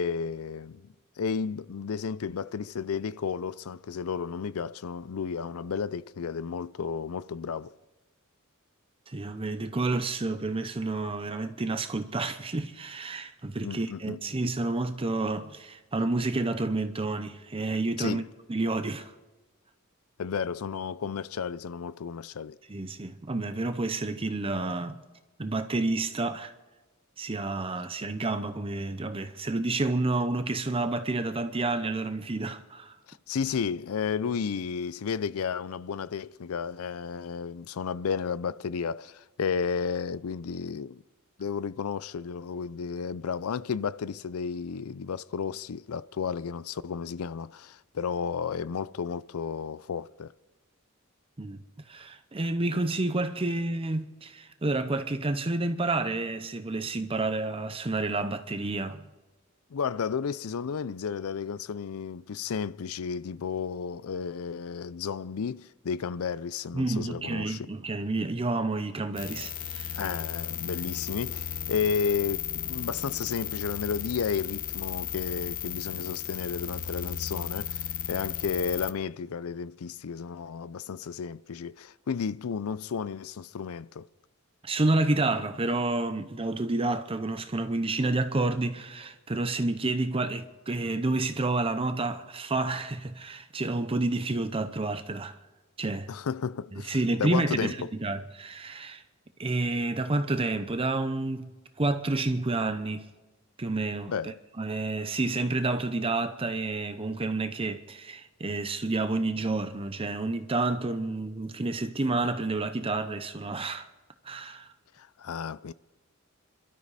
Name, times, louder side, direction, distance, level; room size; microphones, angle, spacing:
voice 1, 0.0-7.7 13.6-14.2 18.0-18.3 20.2-22.6 33.1-41.0 41.4-50.3 59.7-67.7 69.9-84.1 96.1-97.9 104.1-104.4 115.0-115.7, left 6 dB, 85° left, 0.5 m, -33 dB
voice 2, 9.1-18.2 18.5-19.1 22.7-25.0 25.4-26.5 27.2-33.0 51.4-51.6 51.9-59.0 66.7-70.0 84.6-95.4 95.8-96.1 96.7-99.0 99.4-101.5 101.8-103.1 103.6-113.9 114.2-114.7, right 2 dB, 25° right, 0.8 m, -29 dB
sound 1, 69.2-78.9, left 9 dB, 40° left, 0.9 m, -35 dB
27.5 x 13.0 x 4.2 m
head